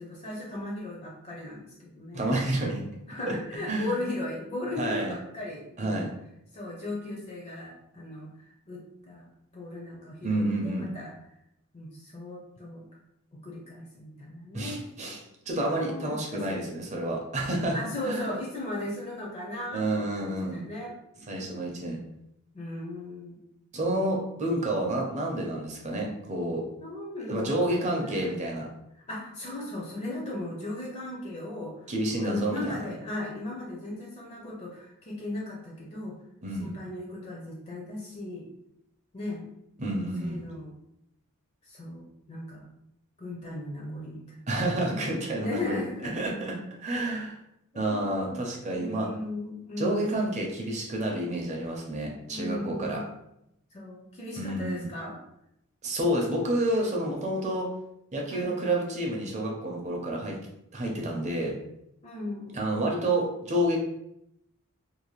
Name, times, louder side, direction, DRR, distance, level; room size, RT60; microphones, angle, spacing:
voice 1, 0.0-2.4 3.1-6.1 6.5-11.1 11.7-12.9 13.3-14.8 15.8-16.6 17.7-21.0 22.5-23.4 26.8-28.3 29.1-31.9 32.2-36.2 36.6-38.5 39.1-39.4 40.2-40.7 41.6-42.7 43.2-44.4 45.3-46.2 46.9-47.2 47.7-48.5 48.8-50.2 52.3-53.1 53.7-55.2 58.3-58.5 62.0-62.6, left 2 dB, 30° left, -2 dB, 0.4 m, -37 dB
voice 2, 2.1-2.9 3.3-3.4 3.7-3.9 4.8-5.1 5.8-6.1 10.2-10.9 14.5-15.2 15.5-18.3 19.7-20.6 21.3-22.0 23.7-26.6 27.3-28.7 31.9-32.8 36.4-36.7 39.8-40.4 44.5-45.8 46.1-46.5 46.8-47.3 47.7-49.1 49.8-53.0 54.4-54.9 55.8-57.7 58.1-60.4 60.7-61.5 62.5-63.8, right 1 dB, 30° right, -1 dB, 0.5 m, -29 dB
2.7 x 2.2 x 3.0 m, 0.81 s
head